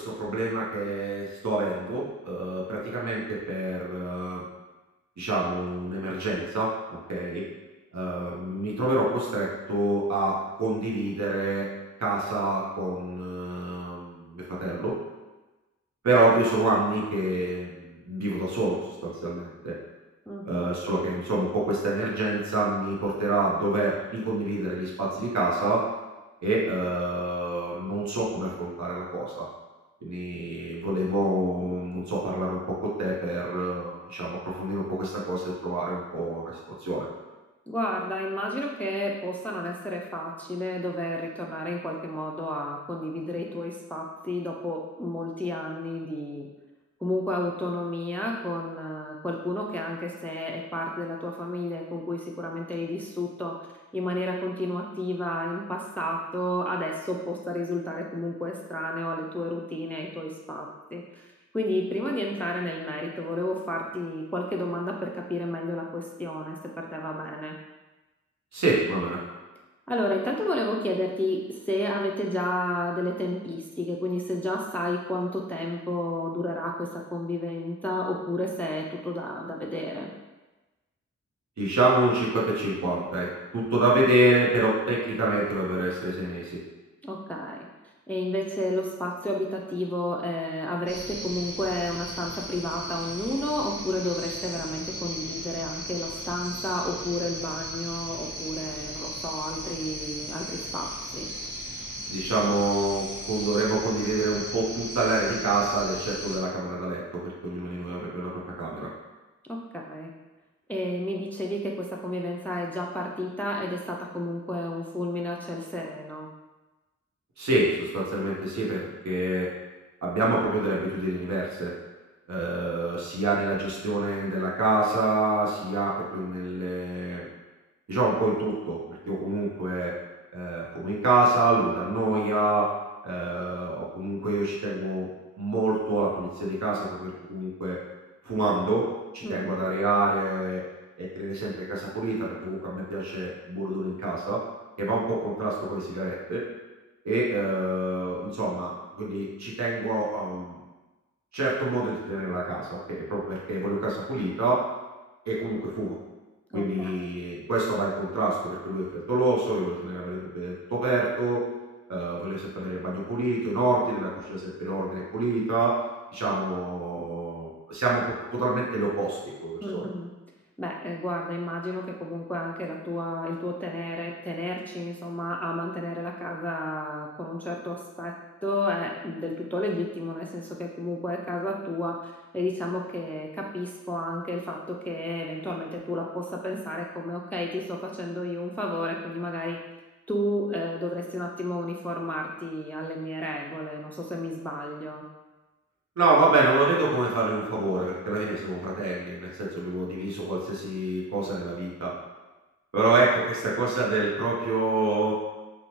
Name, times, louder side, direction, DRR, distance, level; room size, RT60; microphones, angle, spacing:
voice 1, 0.0-4.4 5.2-7.5 7.9-11.7 12.0-15.0 16.0-19.7 20.4-25.9 26.4-29.5 30.0-37.1 68.5-69.2 81.6-86.6 102.1-108.9 117.4-119.5 120.0-121.7 122.3-127.3 127.9-129.9 130.3-132.7 133.0-135.1 135.4-137.8 138.2-140.6 141.0-144.4 144.8-146.5 147.0-150.6 151.3-154.6 155.3-156.0 156.5-161.5 161.9-165.8 166.1-169.9 196.0-201.9 202.7-205.1, right 2 dB, 65° right, -4 dB, 0.8 m, -27 dB
voice 2, 20.3-20.6 37.7-46.5 47.0-53.5 53.9-61.3 61.5-67.5 69.9-80.1 87.0-87.7 88.1-101.3 109.5-110.1 110.7-116.3 139.2-139.6 156.5-157.1 169.6-170.1 170.6-178.1 178.4-189.6 190.1-195.0, left 1 dB, 5° left, -1 dB, 0.3 m, -31 dB
sound 1, 90.9-106.4, equal, 35° right, 0.9 m, -37 dB
2.7 x 2.1 x 3.0 m, 1.1 s
cardioid pair, 45°, 30 cm